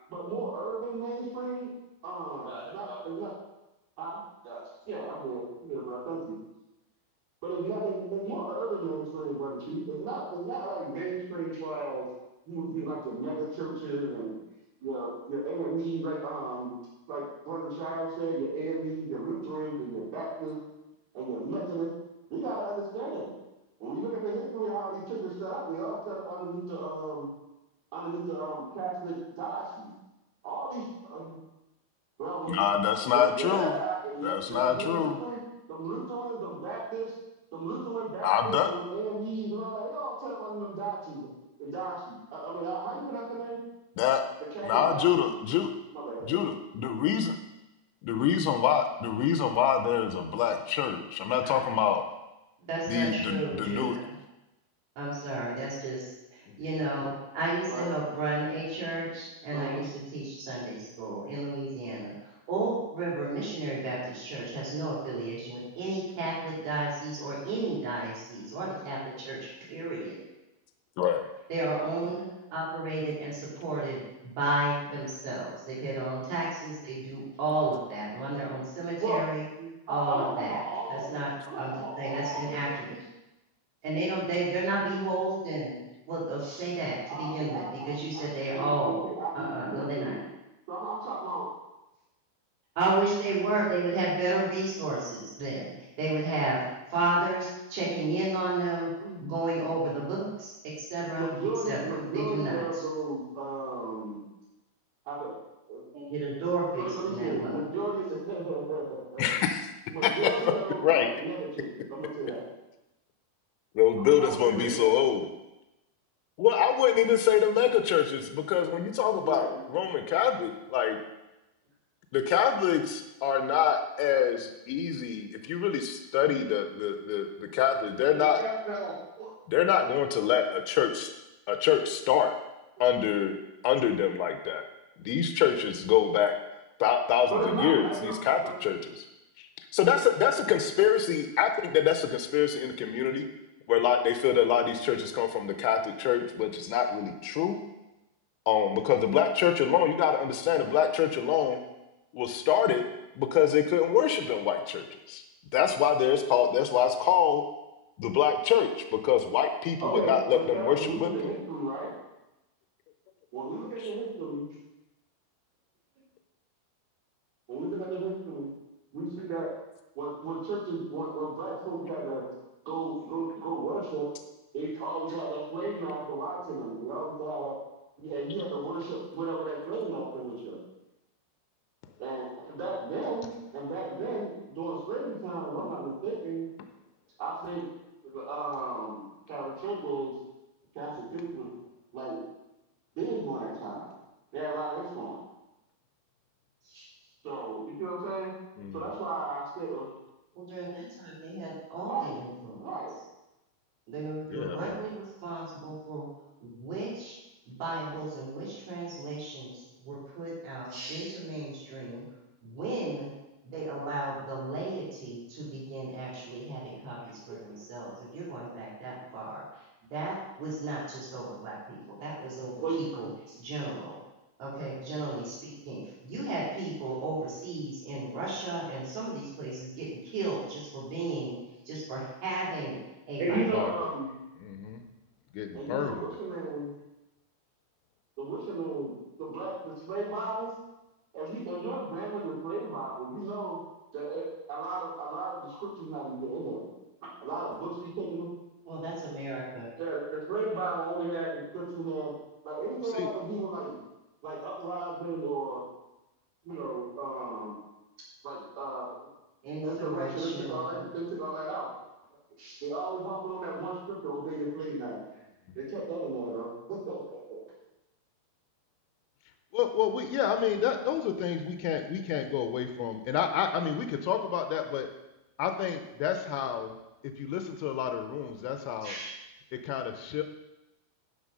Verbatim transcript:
But more urban mainstream, um, Got it. not, it's not, uh, Gotcha. yeah, I will, yeah, bro, thank you. But it's not, it's, it's more urban mainstream, brother Chief. It's not, it's not like mainstream trials. You would see like your mega churches and your your A M Es, like um, like Brother Charles said, your A M Es, your Lutherans, and your Baptists, and your Methodists. You gotta understand. When you look at the history of how these churches set up, they all set up underneath the um, underneath the um Catholic dynasty. All these, um, well, Nah, that's not true. yeah, That's the not true. Lutherans, the Lutherans, the Baptists, the Lutheran I've Baptists, done. and the A M Es, and all that, they all set up under them dynasties. The dynasty. I, I mean, how you pronounce the name? That The Catholic nah, dynasty. Judah, Judah, My bad. Judah. The reason, the reason why, the reason why there is a black church. I'm not talking about That's the not the true, the new. Judah. I'm sorry, that's just, you know, I used to help run a church and I used to teach Sunday school in Louisiana. Old River Missionary Baptist Church has no affiliation with any Catholic diocese or any diocese or the Catholic Church, period. Right. They are owned, operated, and supported by themselves. They pay their own taxes, they do all of that, run their own Well, cemetery, all of that. That's not, I'm just saying, that's inaccurate. And they don't, they, they're not beholden, well, they'll say that to begin with, because you said they all, uh, no, they're not. so I'm talking about, I wish they were, they would have better resources then. They would have fathers checking in on them, going over the books, et cetera, but et Jordan, cetera. but They do Jordan not. does those, um, how the, And get a door but fixed let in me that say, mother. majority of the, majority of the, Right. another church, I'm gonna say that. Those buildings won't be so old. Well, I wouldn't even say the mega churches because when you talk about Roman Catholic, like the Catholics are not as easy. If you really study the the the, the Catholics, they're not they're not going to let a church a church start under under them like that. These churches go back thou- thousands of years. These Catholic churches. So that's a that's a conspiracy. I think that that's a conspiracy in the community where a lot they feel that a lot of these churches come from the Catholic Church, which is not really true. Um, because the black church alone, you got to understand, the black church alone was started because they couldn't worship in white churches. That's why there's called. That's why it's called the black church because white people would not let them worship with them. History, right? When we look at the history, when we look at the history, we see that when when churches, when, when black folks had to go go go worship, they always had a flame master watching them. They always had, yeah, you had to worship whatever that flame master was. And back then, and back then, during slavery time, if I'm not mistaken, I think the um Catholic Church was Catholic people like big during that time. They had a lot of influence. So you know what I'm saying? So that's why I still Well, during that time, they had all the influence. They were Yeah. directly responsible for which Bibles and which translations were put out into mainstream when they allowed the laity to begin actually having copies for themselves. If you're going back that far, that was not just over black people, that was over well, people general. Okay, generally speaking, you had people overseas in Russia and some of these places getting killed just for being, just for having a and you know, Bible. um, hmm Getting and you know burned. what's the name? The what's the name? The black the slave Bibles. And you and your grandmother's slave Bible, you know that it, a lot of a lot of the scriptures not even in there. A lot of books be taken. Well, that's America. The the slave Bible only had the scriptures in there. Like anything See, that was even like like uprising or you know um like uh insurrection, they took all that they took all that out. They always humble on that one scripture obey your slave master. They kept that in there though. Well, well, we, yeah, I mean, that, those are things we can't we can't go away from, and I, I, I mean, we could talk about that, but I think that's how, if you listen to a lot of rooms, that's how it kind of shift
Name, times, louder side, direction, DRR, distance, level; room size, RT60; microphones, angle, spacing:
voice 1, 0.1-1.7 2.0-3.3 4.0-6.4 7.4-12.1 12.5-14.3 14.8-16.7 17.1-20.6 21.1-21.9 22.3-23.3 23.8-27.3 27.9-29.9 30.4-31.3 32.2-32.6 33.0-35.4 35.7-37.1 37.5-41.3 41.6-43.6 44.5-45.4 45.9-46.3 57.7-57.9 59.5-59.8 79.0-79.2 79.6-81.2 81.5-83.0 86.4-86.6 87.1-88.3 88.5-90.2 90.7-91.5 99.0-99.2 101.2-104.2 105.1-105.3 105.7-105.8 106.8-109.3 109.9-112.4 114.0-115.0 119.2-119.6 128.1-129.3 137.3-138.2 159.8-161.9 163.3-164.5 167.5-168.5 168.9-169.6 170.0-172.2 172.7-174.1 174.5-177.6 178.0-180.6 182.0-186.5 187.2-187.6 188.0-190.1 190.8-191.5 191.9-192.2 192.9-193.9 194.3-195.2 196.7-196.9 197.2-198.3 198.7-199.9 201.9-202.2 202.6-203.0 210.7-211.2 217.3-217.6 222.6-223.4 233.2-234.1 235.5-236.7 238.2-238.9 239.2-240.5 241.1-243.6 243.9-246.7 247.2-248.3 249.8-252.1 252.4-253.8 254.2-255.7 256.4-257.6 258.2-258.9 259.6-261.7 262.4-265.0 265.6-267.4 278.8-279.1, right 3 dB, 55° right, -8 dB, 5.4 m, -34 dB
voice 2, 32.5-33.7 34.2-35.2 38.2-38.7 44.0-44.2 44.6-45.7 46.2-47.4 48.0-52.1 52.9-54.0 71.0-71.3 109.2-109.7 110.0-110.3 110.8-111.1 113.8-115.3 116.4-121.0 122.1-128.4 129.5-131.1 131.5-132.3 132.8-133.4 133.6-134.6 135.0-136.4 136.8-139.1 139.4-139.5 139.7-143.3 143.7-147.6 148.5-151.6 152.1-152.8 153.2-155.2 155.5-157.5 158.0-161.3 163.8-163.9 185.6-185.7 198.6-198.9 204.3-204.7 233.5-233.7 234.4-234.8 235.3-236.0 252.9-253.1 269.5-274.9 275.4-276.8 277.2-278.9 279.6-280.2, left 10 dB, 80° left, 7 dB, 2.9 m, -26 dB
voice 3, 52.6-54.1 55.0-69.4 69.7-70.1 71.5-72.2 72.5-79.4 79.9-80.6 80.9-81.3 81.6-82.9 83.8-89.0 89.4-90.2 92.8-96.6 96.9-98.9 99.2-101.2 101.7-102.6 105.9-107.6 200.3-202.7 203.9-206.1 206.4-207.2 207.5-212.0 212.4-213.1 213.4-219.7 219.9-223.1 223.4-224.0 224.4-231.4 231.7-232.8 233.1-233.5 248.7-249.7 259.4-260.6, right 2 dB, 75° right, -6 dB, 5.6 m, -33 dB
12.0 x 5.7 x 5.4 m, 0.95 s
omnidirectional pair, 5.5 m